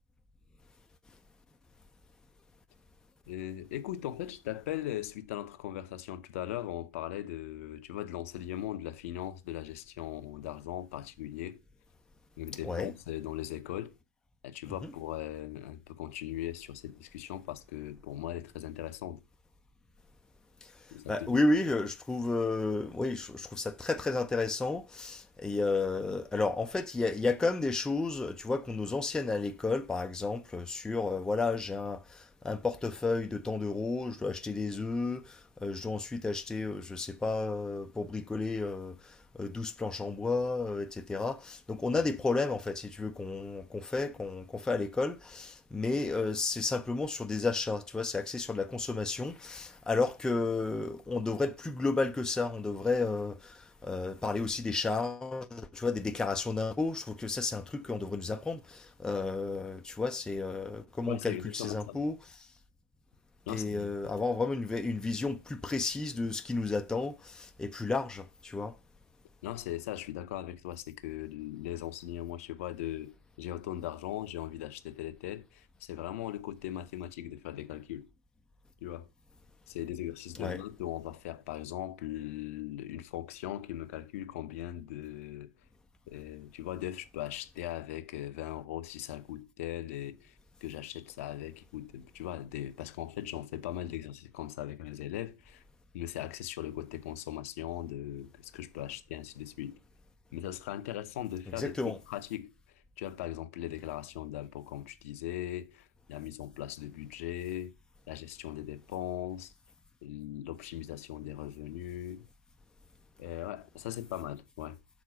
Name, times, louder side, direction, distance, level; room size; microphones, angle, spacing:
voice 1, 3.3-11.6 12.4-13.9 14.4-19.2 20.9-21.4 41.9-42.1 61.1-62.0 63.5-64.1 69.4-78.1 78.8-79.1 79.7-85.5 86.1-90.3 90.6-95.6 95.9-99.8 100.3-102.5 103.0-107.8 108.1-109.5 110.0-112.3 113.2-114.8, left 12 dB, 55° left, 0.7 m, -39 dB
voice 2, 20.6-62.5 63.5-68.8 80.4-80.6 101.6-102.0, left 3 dB, 10° left, 0.5 m, -32 dB
6.4 x 3.9 x 5.9 m
figure-of-eight pair, 90°, 9 cm